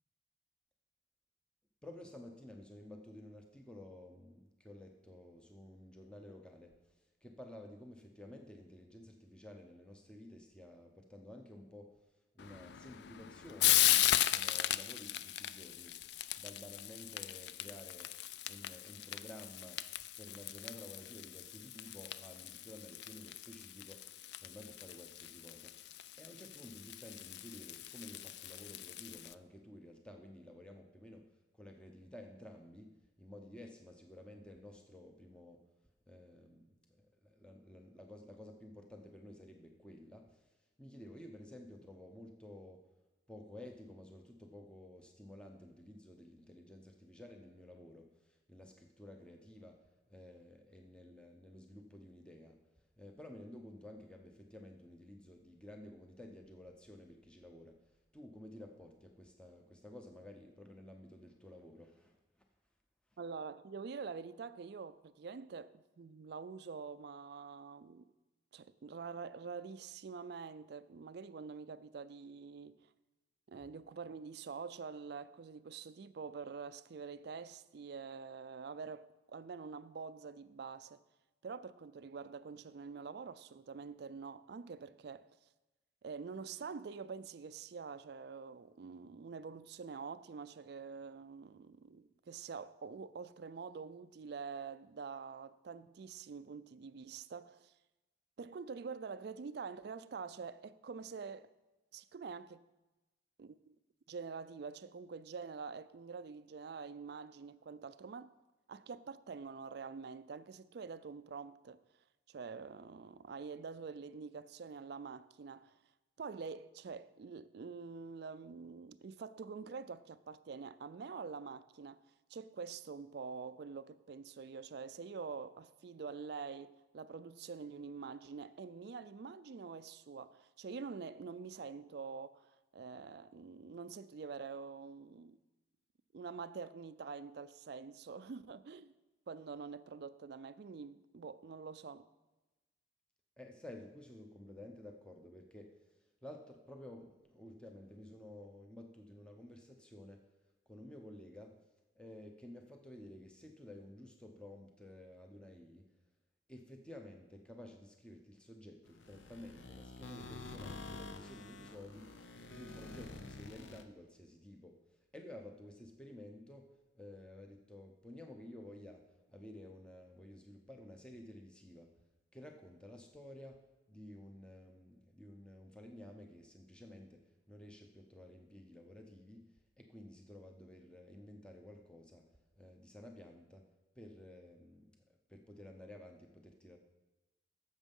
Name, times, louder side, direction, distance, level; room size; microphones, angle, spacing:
voice 1, 1.8-6.8 7.2-12.0 12.3-18.1 18.4-19.8 20.2-24.1 24.4-25.8 26.2-31.3 31.5-32.9 33.2-35.6 36.1-36.7 37.0-40.5 40.8-42.8 43.3-49.8 50.1-52.6 53.0-62.2 143.4-145.7 146.2-150.2 150.7-151.5 151.9-155.9 156.5-162.2 162.5-166.7 166.9-171.9 172.3-173.6 173.9-179.4 179.8-182.3 182.6-183.7 184.0-184.9 185.3-186.8, left 1 dB, 5° left, 0.7 m, -53 dB
Frying (food), 12.4-29.3, left 13 dB, 55° left, 0.3 m, -37 dB
voice 2, 63.2-68.1 68.5-72.9 73.5-81.0 81.4-85.3 86.0-97.7 98.4-101.5 101.9-102.6 103.4-103.8 104.1-108.3 108.7-111.8 112.3-115.7 116.2-122.0 122.3-135.4 136.1-138.9 139.3-142.1, right 5 dB, 55° right, 0.4 m, -46 dB
sound 1, 158.8-163.8, left 2 dB, 75° left, 0.8 m, -49 dB
11.0 x 7.2 x 5.4 m
head